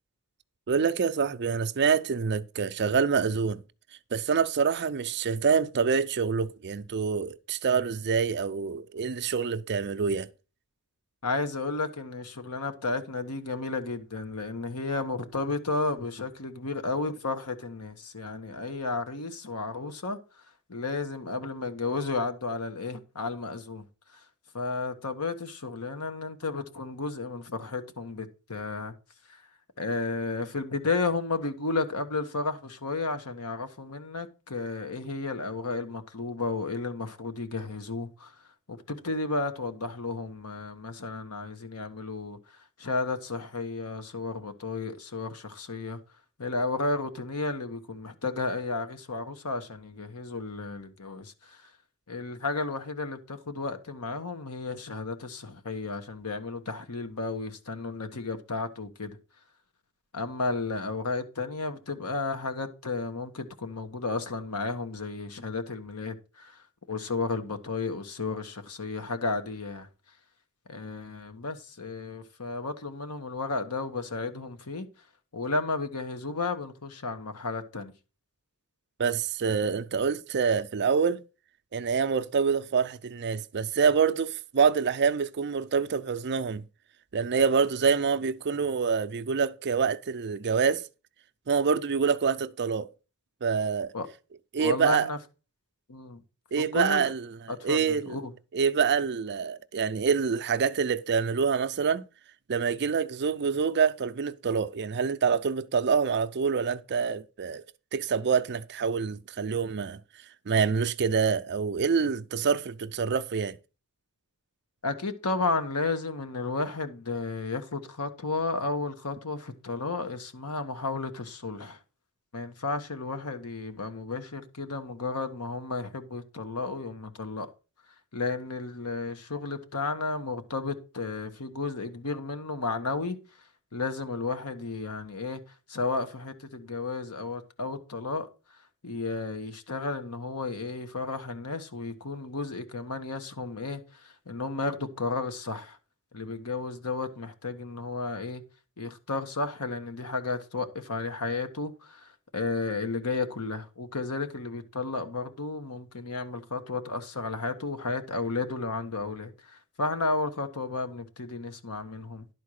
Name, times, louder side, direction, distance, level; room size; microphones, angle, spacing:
voice 1, 0.7-3.6 4.1-10.3 79.0-81.2 81.7-86.6 87.1-90.9 91.5-92.9 93.4-93.9 94.5-95.1 96.5-97.3 97.6-98.2 98.5-102.0 102.5-107.6 107.9-110.0 110.5-113.6, right 6 dB, 50° right, 0.5 m, -26 dB
voice 2, 11.2-20.2 20.7-23.8 24.5-28.9 29.3-29.4 29.8-38.3 38.7-42.4 42.8-46.0 46.4-51.6 52.1-59.2 60.1-69.9 70.7-74.9 75.3-77.9 93.9-94.1 94.6-95.2 95.9-96.2 96.6-97.1 97.5-98.3 114.8-121.8 122.3-127.5 128.1-133.2 133.7-135.4 135.7-138.3 138.8-145.8 146.1-148.4 148.8-162.3, left 3 dB, 90° left, 1.3 m, -33 dB
11.0 x 4.5 x 6.4 m
head